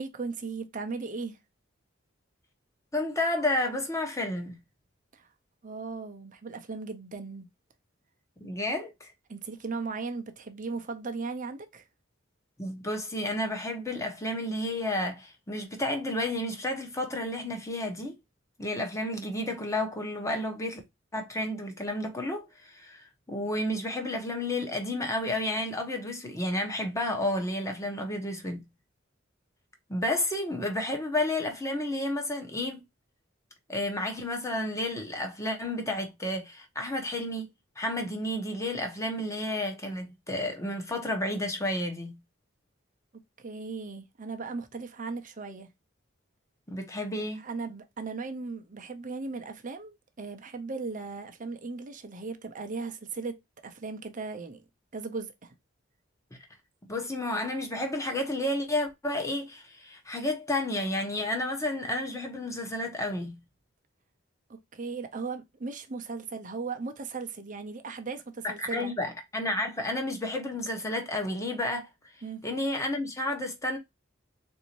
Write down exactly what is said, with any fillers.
ايه كنتي بتعملي ايه؟ كنت قاعدة بسمع فيلم. واو، بحب الافلام جدا. جد. انت ليكي نوع معين بتحبيه مفضل يعني عندك؟ بصي انا بحب الافلام اللي هي مش بتاعت دلوقتي، يعني مش بتاعت الفترة اللي احنا فيها دي، اللي هي الافلام الجديدة كلها وكله بقى اللي هو بيطلع ترند والكلام ده كله. ومش بحب الافلام اللي هي القديمة قوي قوي، يعني الابيض واسود، يعني انا بحبها اه اللي هي الافلام الابيض واسود. بس بحب بقى اللي هي الافلام اللي هي مثلا ايه، آه، معاكي مثلا اللي هي الافلام بتاعت آه، احمد حلمي، محمد هنيدي، اللي هي الافلام اللي هي كانت آه، من فترة بعيدة شوية دي. اوكي، انا بقى مختلفة عنك شوية. بتحبي ايه؟ انا ب... انا نوعي م- بحبه يعني من الافلام. أه بحب الافلام الانجليش اللي هي بتبقى ليها سلسلة افلام كده يعني كذا جزء. بصي، ما هو انا مش بحب الحاجات اللي هي ليها بقى ايه، حاجات تانية. يعني انا مثلا انا مش بحب المسلسلات قوي. اوكي، لا هو مش مسلسل، هو متسلسل يعني ليه احداث متسلسلة. ايوه، انا عارفة انا مش بحب المسلسلات قوي. ليه بقى؟ مم. لان هي انا مش هقعد استنى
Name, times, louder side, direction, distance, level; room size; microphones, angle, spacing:
voice 1, 0.0-1.4 5.1-5.3 5.6-7.5 9.3-11.8 43.4-45.7 47.4-53.4 53.6-54.6 54.9-55.5 64.5-69.0 72.2-72.4, right 4 dB, 40° right, 0.7 m, -37 dB
voice 2, 2.9-4.6 8.4-9.1 12.6-18.2 18.6-20.8 21.1-28.6 29.9-32.8 33.7-37.5 37.8-42.1 46.7-47.4 56.9-63.3 68.4-71.9 72.4-73.8, left 1 dB, 15° left, 0.9 m, -31 dB
4.0 x 2.7 x 2.9 m
head